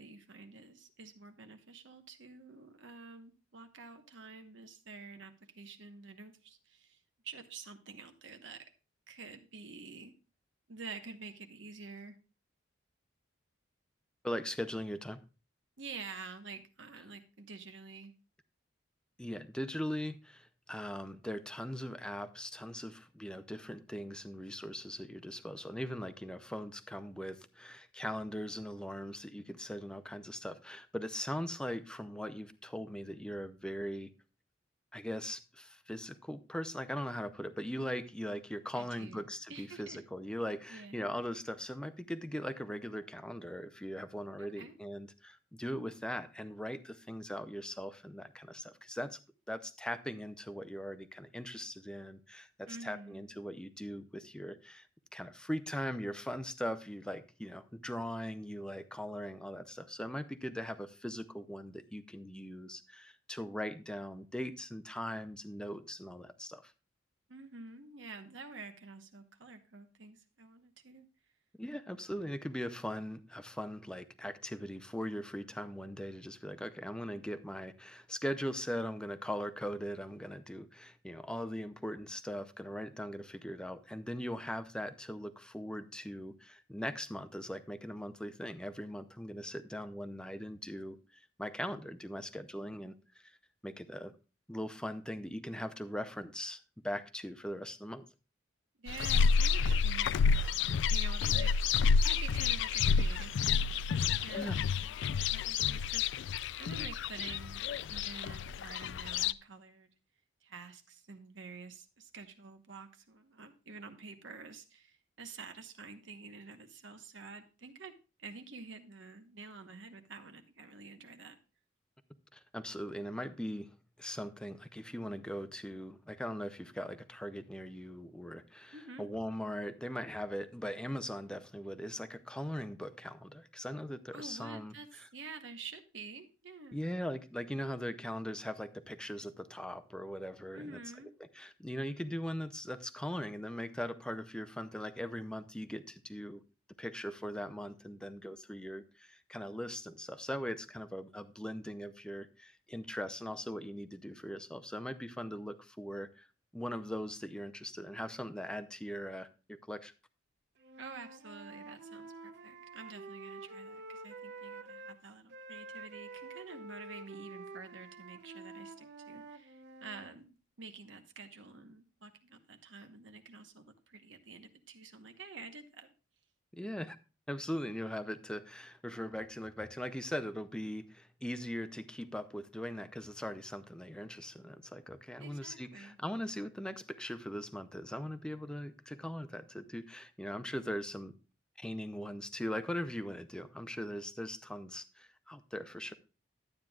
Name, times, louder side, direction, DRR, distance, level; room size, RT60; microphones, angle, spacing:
voice 1, 0.0-8.7 9.1-10.1 10.7-12.2 15.8-18.1 38.7-40.0 40.7-41.2 44.4-44.7 52.7-53.3 67.3-71.1 98.8-109.9 110.4-121.4 128.7-129.0 134.1-136.8 140.5-141.1 160.8-175.9 185.2-186.0, right 4 dB, 75° right, 7 dB, 1.1 m, -49 dB
voice 2, 14.2-15.2 19.2-34.1 34.9-49.2 49.5-54.9 55.1-66.7 71.6-92.9 93.2-93.4 93.6-94.1 94.5-98.0 104.3-104.6 122.3-123.7 124.0-135.1 136.7-140.8 141.4-146.4 146.8-156.3 156.5-159.9 176.5-177.0 177.3-191.1 191.6-195.9, equal, 5° left, 11 dB, 0.5 m, -40 dB
sound 1, 98.9-109.3, left 5 dB, 65° left, 0.3 m, -29 dB
Wind instrument woodwind instrument, 160.6-165.0 165.3-170.1, right 3 dB, 60° right, 0.7 m, -48 dB
12.0 x 9.0 x 2.3 m, 0.33 s
head